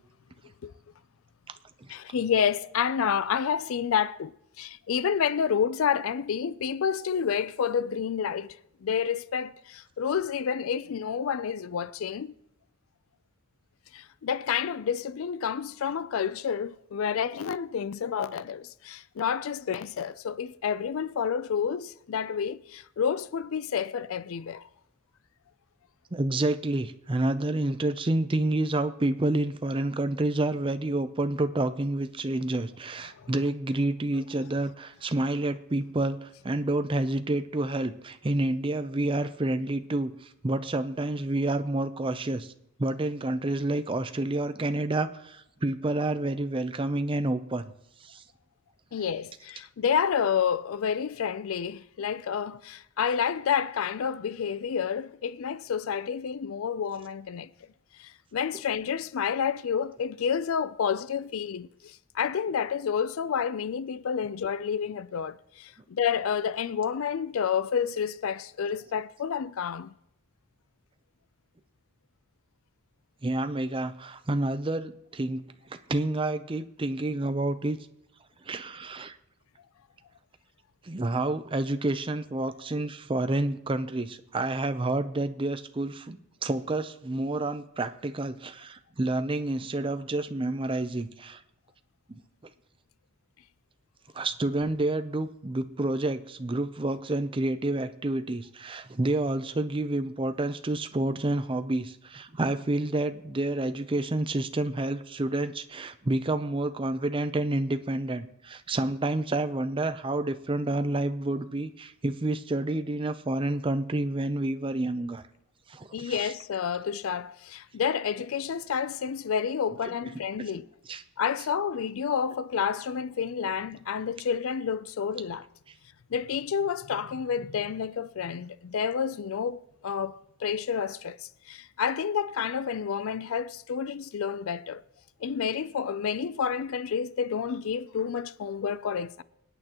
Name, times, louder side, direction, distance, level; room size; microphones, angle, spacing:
voice 1, 1.9-12.3 13.9-24.7 33.2-33.3 48.9-57.5 58.0-69.9 115.9-120.7 121.2-125.5 126.1-134.8 135.2-139.2, left 7 dB, 75° left, 0.4 m, -29 dB
voice 2, 26.1-42.5 42.8-47.7 48.0-48.2 73.2-75.4 75.7-77.8 78.5-79.2 80.8-91.4 92.1-92.2 94.1-115.2 115.7-116.3 119.8-119.9 120.9-121.0, right 2 dB, 25° right, 0.5 m, -29 dB
26.5 x 9.0 x 2.9 m
head